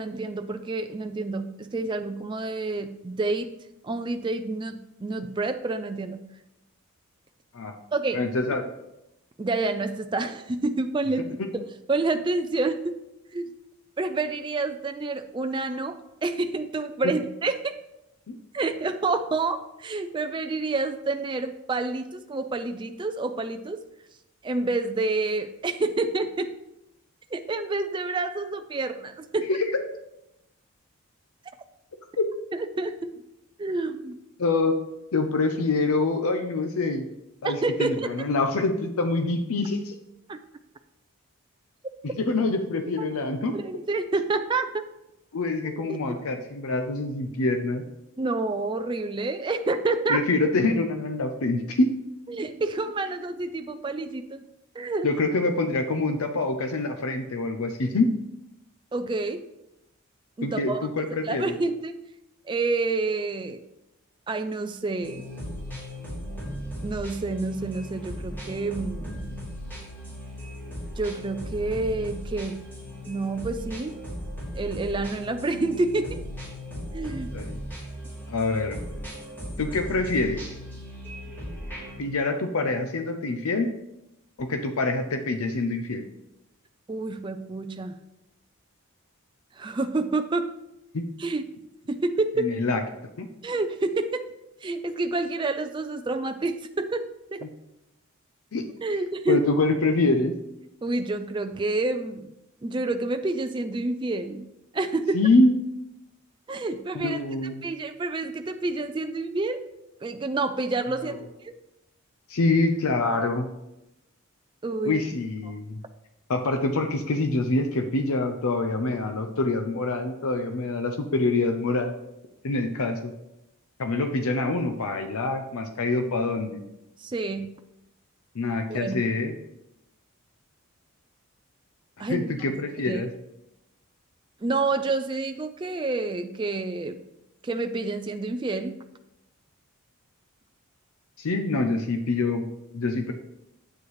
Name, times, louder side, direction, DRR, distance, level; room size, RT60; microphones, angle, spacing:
voice 1, 0.0-3.5 3.8-6.2 7.9-8.2 9.4-11.2 11.9-13.0 13.3-13.5 14.0-17.8 18.5-23.8 24.4-26.5 27.3-29.5 32.5-33.2 33.6-34.2 37.4-38.2 40.3-40.4 43.0-43.1 43.5-44.8 45.8-46.2 48.2-50.2 52.3-54.4 54.7-55.1 58.9-59.4 60.4-60.9 61.2-62.0 62.5-63.6 64.3-65.3 66.8-69.2 71.0-72.6 73.1-74.0 74.5-76.2 76.9-77.3 86.9-88.0 89.5-90.5 91.2-91.4 91.9-92.6 93.4-94.2 94.6-97.4 98.8-99.4 100.8-102.3 102.6-104.5 104.7-105.2 106.5-109.6 110.0-111.2 111.4-111.5 114.6-115.0 115.5-115.6 127.0-127.5 128.7-129.0 132.0-132.3 132.9-133.0 134.4-137.0 137.4-138.7, right 3 dB, 20° right, 7 dB, 0.3 m, -28 dB
voice 2, 8.1-8.7 18.3-18.4 29.5-29.8 32.2-32.3 34.4-34.8 35.1-37.0 37.4-39.9 42.2-43.5 45.3-47.8 50.1-51.9 55.0-58.1 60.4-61.5 77.3-77.6 78.3-78.8 79.6-80.5 82.0-83.7 84.4-86.1 90.9-91.1 92.4-92.8 93.2-93.3 97.4-97.5 98.5-98.6 99.3-100.3 105.1-105.5 106.9-107.6 112.3-113.5 114.8-115.8 116.3-121.9 122.4-123.1 123.8-126.6 128.3-129.3 132.1-133.1 141.2-142.4 142.7-143.1, left 2 dB, 75° left, 6 dB, 0.6 m, -25 dB
sound 1, 65.0-82.0, equal, 10° left, 3.6 m, -37 dB
9.5 x 7.9 x 3.2 m, 0.90 s
head